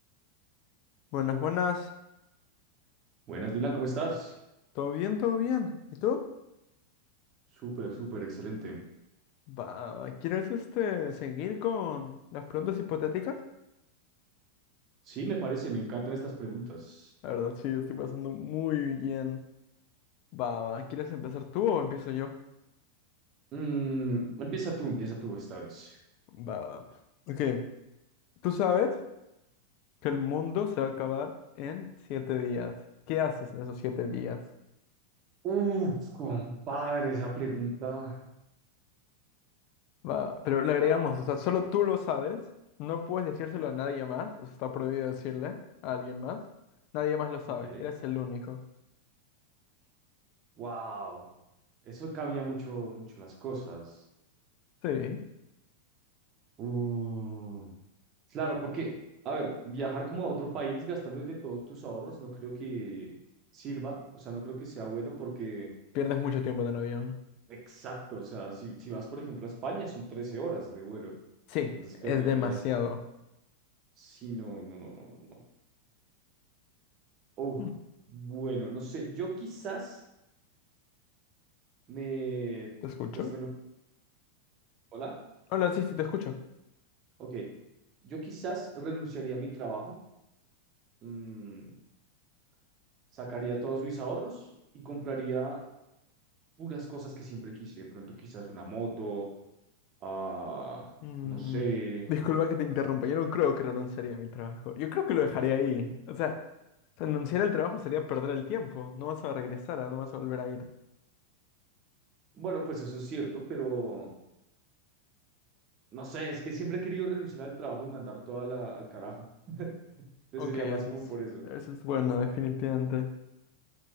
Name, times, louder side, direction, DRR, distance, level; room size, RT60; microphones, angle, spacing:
voice 1, 1.1-1.9 4.8-5.7 6.0-6.3 9.5-13.4 17.2-19.4 20.3-22.4 26.4-26.8 27.3-27.6 28.4-29.0 30.0-31.3 31.6-32.8 33.1-34.4 40.0-42.4 42.8-45.6 45.8-46.4 46.9-48.6 54.8-55.2 65.9-67.2 71.5-71.7 72.0-73.0 77.6-77.7 82.8-83.4 85.5-86.4 101.0-101.6 102.1-106.4 107.0-110.7 120.4-120.8 121.4-123.1, left 8 dB, 40° left, 7 dB, 0.3 m, -31 dB
voice 2, 3.3-4.3 7.5-8.8 15.1-17.1 23.5-26.0 35.4-38.2 40.8-41.2 47.6-47.9 50.6-51.2 51.8-54.0 56.6-57.7 58.3-58.9 59.2-63.1 63.5-65.7 67.5-71.1 71.7-72.5 74.0-75.1 77.4-77.6 78.1-80.0 81.9-82.7 83.1-83.5 84.9-85.1 87.2-87.5 88.0-90.0 91.0-91.7 93.1-94.4 94.7-95.6 96.6-99.3 100.0-100.9 101.2-102.1 112.3-114.1 115.9-119.1 119.5-119.7 120.3-121.4, right 3 dB, 35° right, -1 dB, 0.8 m, -36 dB
3.6 x 2.5 x 2.8 m, 0.87 s
figure-of-eight pair, 90°, 0 cm